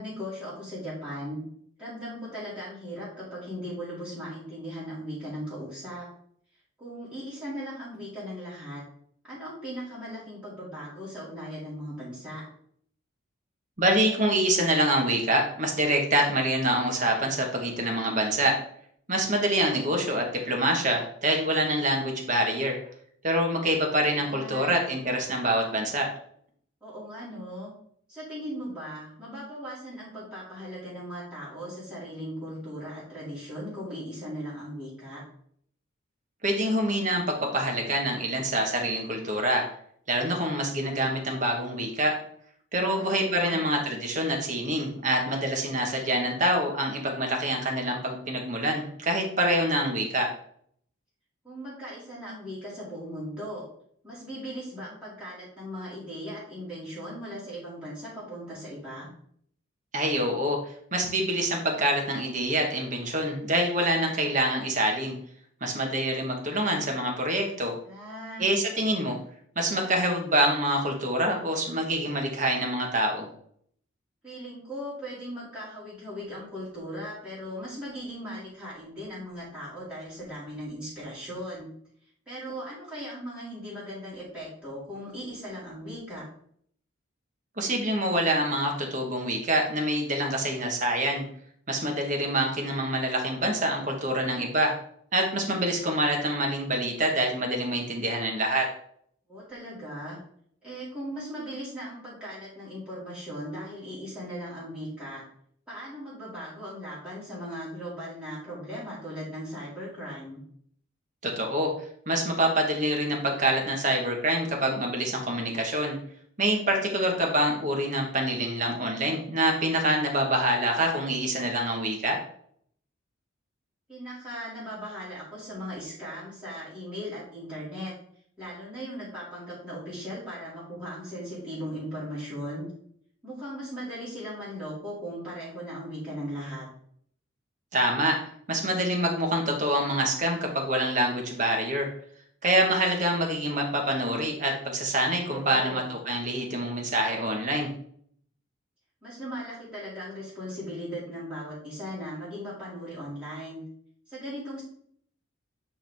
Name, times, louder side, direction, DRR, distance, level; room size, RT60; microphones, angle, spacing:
voice 1, 0.0-1.4 1.8-6.1 6.8-8.8 9.2-12.4 24.2-24.7 26.8-27.7 28.1-35.2 42.8-43.7 51.4-53.6 54.0-59.1 67.9-68.5 74.2-81.7 82.3-86.2 99.3-100.2 100.6-105.2 105.7-110.4 123.9-127.9 128.4-132.7 133.2-136.7 145.3-145.9 149.0-153.6 154.1-154.6, equal, 5° right, -10 dB, 2.5 m, -38 dB
voice 2, 13.8-18.6 19.1-22.8 23.2-26.1 36.4-39.7 40.1-42.2 42.7-50.3 59.9-65.1 65.6-67.7 68.4-69.2 69.5-73.3 87.6-91.2 91.7-94.7 95.1-98.7 111.2-111.7 112.1-116.0 116.4-122.2 137.7-138.2 138.5-141.9 142.4-147.7, right 1 dB, 40° right, 2 dB, 1.4 m, -26 dB
9.2 x 3.7 x 3.5 m, 0.64 s
head